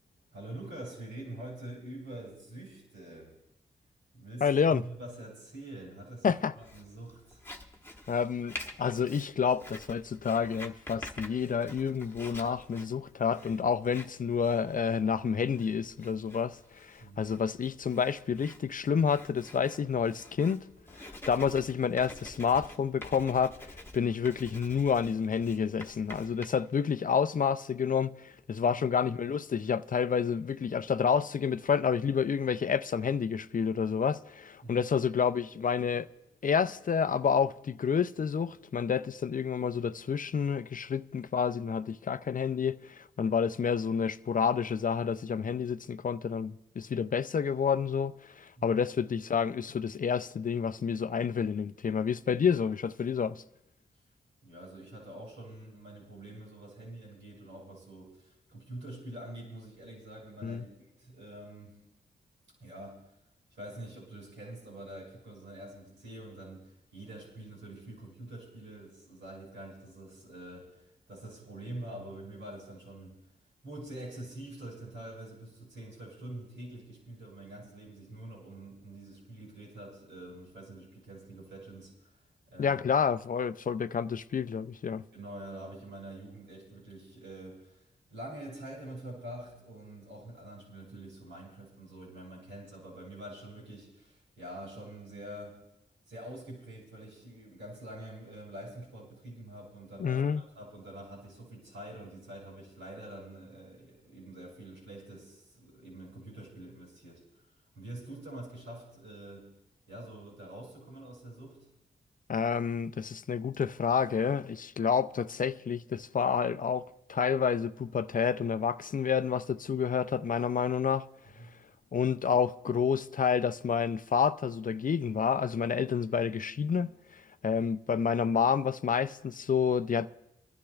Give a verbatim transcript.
Hallo Lukas, wir reden heute über Süchte. Hi Willst du Leon. was erzählen? Hattest du schon mal eine Sucht? Ähm, also ich glaube, dass heutzutage fast jeder irgendwo nach eine Sucht hat und auch wenn es nur äh, nach dem Handy ist oder sowas. Also was ich zum Beispiel richtig schlimm hatte, das weiß ich noch als Kind. Damals, als ich mein erstes Smartphone bekommen habe, bin ich wirklich nur an diesem Handy gesessen. Also das hat wirklich Ausmaße genommen. Das war schon gar nicht mehr lustig. Ich habe teilweise wirklich, anstatt rauszugehen mit Freunden, habe ich lieber irgendwelche Apps am Handy gespielt oder sowas. Und das war so, glaube ich, meine erste, aber auch die größte Sucht. Mein Dad ist dann irgendwann mal so dazwischen geschritten quasi, dann hatte ich gar kein Handy. Dann war das mehr so eine sporadische Sache, dass ich am Handy sitzen konnte, dann ist wieder besser geworden so. Aber das würde ich sagen, ist so das erste Ding, was mir so einfällt in dem Thema. Wie ist es bei dir so? Wie schaut es bei dir so aus? Ja, also ich hatte auch schon meine Probleme, so was Handy angeht und auch was so Computerspiele angeht, muss ich ehrlich sagen, in meiner Hm. Jugend. Ähm, ja, ich weiß nicht, ob du das kennst, aber da kriegt man so seinen ersten P C und dann jeder spielt natürlich viel Computerspiele. Das sage ich jetzt gar nicht, dass das, äh, dass das Problem war, aber bei mir war das dann schon, wurde sehr exzessiv, dass ich dann teilweise bis zu zehn, zwölf Stunden täglich gespielt habe und mein ganzes Leben sich nur noch um, um dieses Spiel gedreht hat. Ähm, ich weiß nicht, ob du das Spiel kennst, League of Legends. Ja Ähm, klar, voll, voll bekanntes Spiel, glaube ich, ja. Genau, ja, da habe ich in meiner Jugend echt wirklich äh, lange Zeit damit verbracht und auch mit anderen Spielen natürlich, so Minecraft und so. Ich meine, man kennt es, aber bei mir war das schon wirklich, ja, schon sehr, sehr ausgeprägt, weil ich ganz lange äh, Leistungssport betrieben habe und dann Mhm. aufgehört habe und danach hatte ich so viel Zeit und die Zeit habe ich leider dann äh, eben sehr viel Schlechtes eben in Computerspiele investiert. Und wie hast du es damals geschafft, äh, ja, so da rauszukommen aus der Sucht? Ähm, das ist eine gute Frage. Ich glaube tatsächlich, das war halt auch teilweise Pubertät und Erwachsenwerden, was dazugehört hat, meiner Meinung nach. Und auch Großteil, dass mein Vater so dagegen war. Also meine Eltern sind beide geschiedene. Ähm, bei meiner Mom war es meistens so, die hat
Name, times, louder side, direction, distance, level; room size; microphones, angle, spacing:
voice 1, 0.3-3.3 4.1-7.4 17.0-17.3 28.6-28.9 34.6-34.9 48.6-48.8 54.4-61.8 62.6-63.0 63.5-73.2 73.6-82.1 82.5-82.8 85.1-95.6 96.1-107.2 107.7-109.5 109.9-111.7 121.4-121.5, right 1 dB, 85° right, 6.4 m, -46 dB
voice 2, 4.4-4.8 6.2-6.5 8.1-20.7 21.0-36.1 36.4-53.4 60.4-60.6 82.6-85.0 100.0-100.4 112.3-121.1 121.9-126.9 127.4-130.1, left 6 dB, 45° left, 0.4 m, -29 dB
Writing, 6.6-26.4, left 1 dB, 10° left, 1.2 m, -48 dB
25.0 x 11.5 x 2.4 m
cardioid pair, 45°, 19 cm